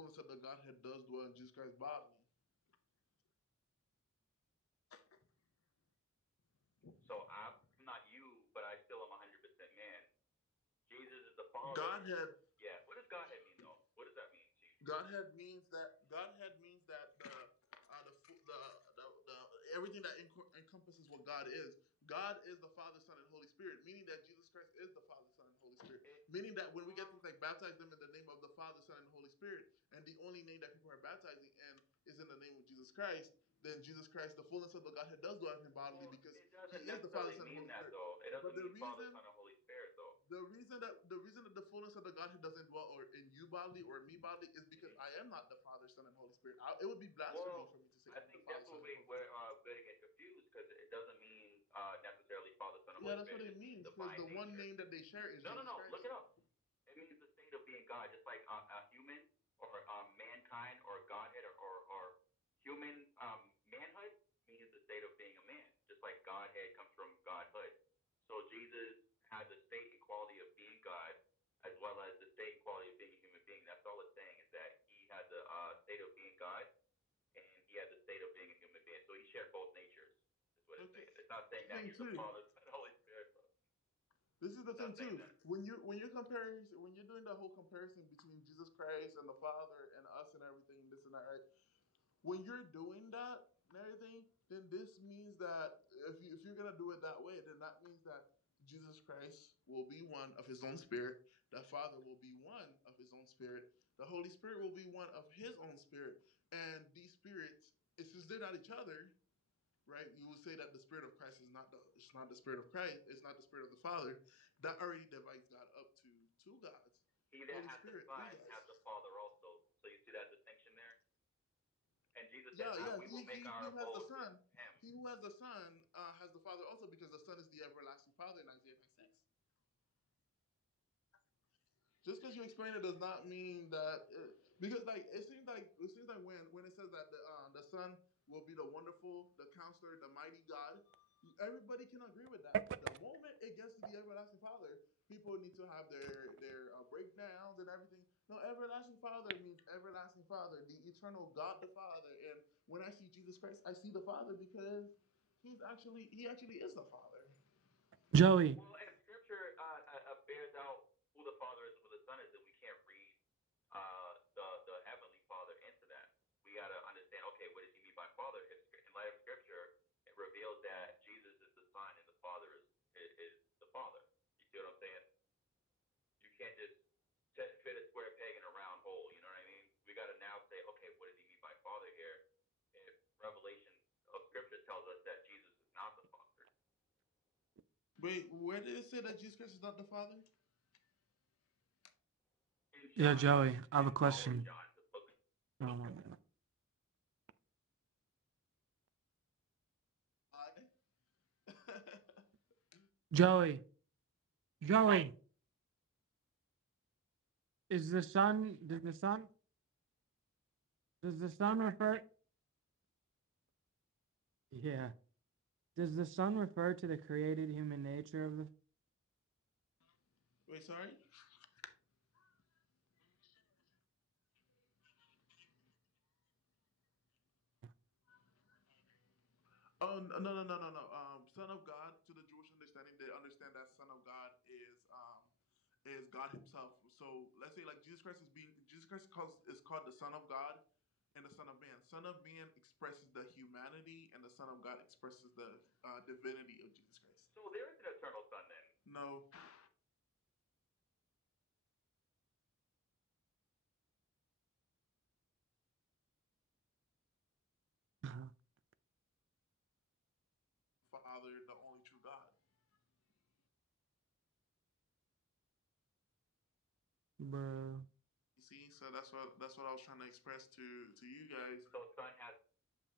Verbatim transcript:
Said the Godhead does dwell in Jesus Christ bodily. So I'm not you, but I still am one hundred percent man. Jesus is the Father. Godhead. Yeah. What does Godhead mean, though? What does that mean to you? Godhead means that Godhead means that the uh, the, the, the the everything that enc- encompasses what God is. God is the Father, Son, and Holy Spirit, meaning that Jesus Christ is the Father, Son, and Holy Spirit. It, meaning that when we get things like baptize them in the name of the Father, Son, and Holy Spirit, and the only name that people are baptizing in is in the name of Jesus Christ, then Jesus Christ, the fullness of the Godhead, does dwell in him bodily well, because he is the Father, Son, and Holy that, Spirit. Though. It doesn't but the mean reason, Father, Son, and Holy Spirit, though. The reason that the reason that the fullness of the Godhead doesn't dwell or in you bodily or me bodily is because mm-hmm. I am not the Father, Son, and Holy Spirit. I, it would be blasphemy well, for me to say. I think that's what we, we're uh, going to get confused because it doesn't mean uh, necessarily Father, Son, and yeah, Holy Spirit. Yeah, that's what it means because the nature. One name that they share is no, Jesus no, no. Christ. Look it up. It means the state of being God, just like uh, a human or um, mankind or Godhead or, or, or human um, manhood means the state of being a man, just like Godhead comes from Godhood. So Jesus has the state and quality of being God, as well as the state and quality of being a human being. That's all it's saying, is that he has the uh, state of being God, and he has the state of being a human being. So he shared both natures, is what it's okay. saying. It's not saying that he's the Father, Son, and Holy Spirit. Bro. This is the thing too. When you when you're comparing, when you're doing the whole comparison between Jesus Christ and the Father and us and everything, this and that, right? When you're doing that and everything, then this means that if you if you're gonna do it that way, then that means that Jesus Christ will be one of his own spirit. The Father will be one of his own spirit. The Holy Spirit will be one of his own spirit. And these spirits, since they're not each other, right? You would say that the Spirit of Christ is not the it's not the Spirit of Christ. It's not the Spirit of the Father. That already divides God up to two gods. He that has the Son has the Father also. So you see that distinction there? And Jesus said, yeah, yeah. we will he, make he, our he has the Son. Him. He who has the Son uh, has the Father also, because the Son is the everlasting Father in Isaiah nine six. Just because you explain it does not mean that, it, because like it seems like it seems like when when it says that the uh, the Son will be the wonderful, the Counselor, the mighty God, everybody can agree with that. But the moment it gets to the everlasting Father, people need to have their their uh, breakdowns and everything. No, everlasting Father means everlasting Father, the eternal God the Father. And when I see Jesus Christ, I see the Father because he's actually he actually is the Father. Joey. Well, and Scripture uh, uh, bears out who the Father is and who the Son is, and we can't read uh, the the Heavenly Father into that. We got to understand. Okay, what does he mean by Father? If, in light of Scripture, it reveals that Jesus is the Son and the Father is, is, is the Father. You see what I'm saying? You can't just fit a square peg in a round hole, you know what I mean? We got to now say, okay, what does he mean by Father here? If Revelation of Scripture tells us that Jesus is not the Father. Wait, where did it say that Jesus Christ is not the Father? John, yeah, Joey, I have a question. John, oh, my God. Joey, Joey, is the Son, does the Son, does the Son refer, yeah, does the Son refer to the created human nature of the, wait, sorry? Oh, no, no, no, no, no. Um, Son of God, to the Jewish understanding, they understand that Son of God is um, is God himself. So let's say like Jesus Christ is being, Jesus Christ calls, is called the Son of God and the Son of Man. Son of Man expresses the humanity and the Son of God expresses the uh, divinity of Jesus Christ. So there is an eternal Son then? No. Father, the only true God. Bro. You see, so that's what that's what I was trying to express to to you guys. So Son has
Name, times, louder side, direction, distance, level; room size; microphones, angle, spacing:
voice 1, 0.0-2.2 4.9-5.0 6.8-7.0 11.6-12.3 14.8-21.7 22.0-26.0 26.3-29.6 29.9-31.8 32.1-33.3 33.6-36.4 36.7-37.9 38.6-39.2 40.3-47.6 48.1-48.8 53.0-55.9 80.8-81.1 81.7-82.2 84.4-91.4 92.2-93.4 93.7-94.2 94.5-98.2 98.6-103.6 104.0-106.1 106.5-107.5 108.0-109.1 109.9-116.9 117.5-118.5 122.5-124.4 124.8-129.1 132.0-138.0 138.3-144.8 145.1-152.4 152.7-154.9 155.4-157.4 158.0-158.1 188.0-190.2 200.3-200.7 201.5-202.3 202.7-202.9 220.5-221.5 222.1-222.3 223.2-223.4 224.8-225.5 228.1-228.2 228.5-229.0 229.4-235.2 235.8-240.6 241.1-247.3 248.9-249.7 260.9-262.3 268.4-271.7, left 4 dB, 85° left, 0.7 m, -50 dB
voice 2, 7.1-7.5 7.8-10.1 10.9-12.0 12.6-14.7 26.0-26.2 27.0-27.1 35.9-40.1 44.8-44.9 47.3-47.7 48.1-53.4 54.0-54.6 55.4-56.2 56.9-59.3 59.6-62.1 62.6-64.1 64.5-67.7 68.3-68.9 69.2-71.1 71.6-76.7 77.3-80.1 80.7-83.5 84.8-85.3 117.3-117.8 118.1-119.6 119.8-120.9 122.1-124.3 124.6-124.7 158.6-160.8 161.1-163.1 163.7-166.1 166.4-169.7 170.1-171.5 171.7-172.6 172.9-173.4 173.7-174.0 174.5-175.0 176.2-176.7 177.3-182.2 182.7-182.9 183.2-183.8 184.1-185.9 192.7-193.3 193.8-195.0 247.4-248.7 271.7-272.4, left 1 dB, 10° left, 1.0 m, -53 dB
voice 3, 158.1-158.6 193.0-194.4 195.6-196.2 203.1-203.6 204.6-205.1 207.7-209.3 211.0-212.0 214.5-214.9 215.8-218.5 258.0-258.3 267.2-267.9, right 7 dB, 60° right, 0.3 m, -33 dB
6.8 x 5.5 x 2.8 m
head